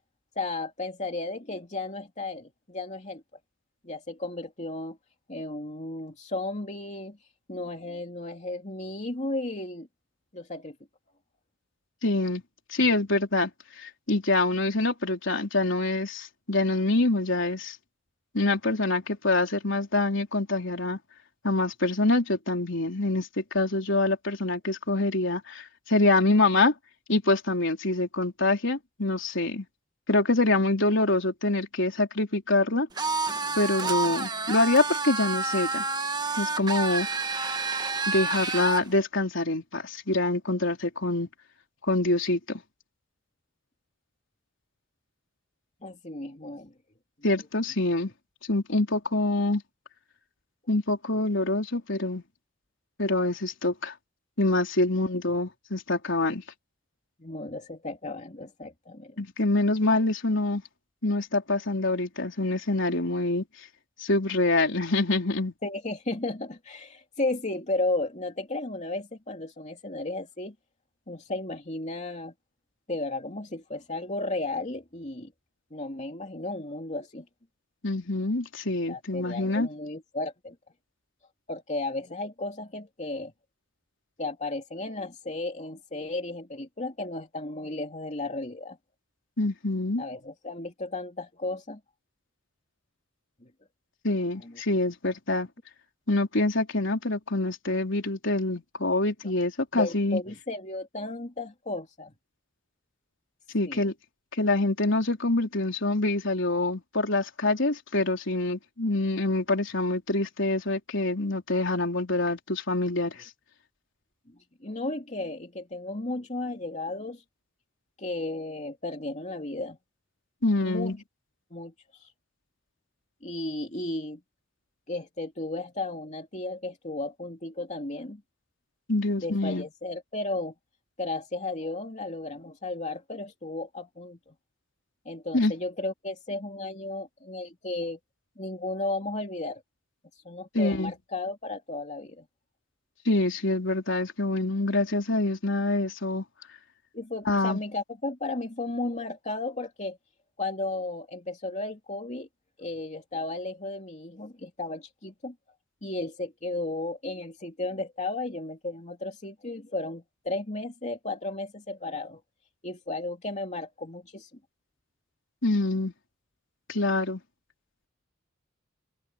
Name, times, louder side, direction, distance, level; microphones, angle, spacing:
voice 1, 0.4-3.2 3.8-5.0 5.3-7.2 7.5-9.9 10.3-10.7 33.8-33.9 45.8-46.7 57.2-59.1 65.6-70.5 71.1-72.3 72.9-75.3 75.7-77.2 78.9-80.6 81.5-83.3 84.2-88.8 90.0-91.8 93.4-93.5 94.4-94.6 99.7-102.1 103.7-103.8 114.6-117.2 118.0-119.8 120.6-121.0 121.5-121.7 122.0-122.1 123.2-124.2 124.9-128.2 129.2-130.5 131.0-134.3 135.0-138.0 138.4-139.6 140.2-142.2 146.9-150.0 150.4-152.3 152.6-155.3 155.8-162.2 162.6-164.3, left 2 dB, 35° left, 2.7 m, -34 dB
voice 2, 12.0-12.4 12.7-13.5 13.8-17.8 18.3-21.0 21.4-23.3 23.5-26.7 27.1-29.7 30.1-32.9 33.6-35.8 36.4-37.1 38.1-41.3 41.8-42.6 47.2-48.1 48.5-49.6 50.7-52.2 53.0-53.9 54.4-56.4 59.2-60.6 61.0-63.4 64.0-65.5 77.8-79.7 89.4-90.0 94.0-95.5 96.1-100.2 103.5-103.9 104.4-113.3 120.4-121.0 128.9-129.7 135.3-135.5 140.5-140.9 143.1-146.2 147.3-147.6 165.4-165.9 166.7-167.2, left 2 dB, 65° left, 4.2 m, -25 dB
sound 1, 33.0-38.9, right 4 dB, 20° right, 1.5 m, -29 dB
head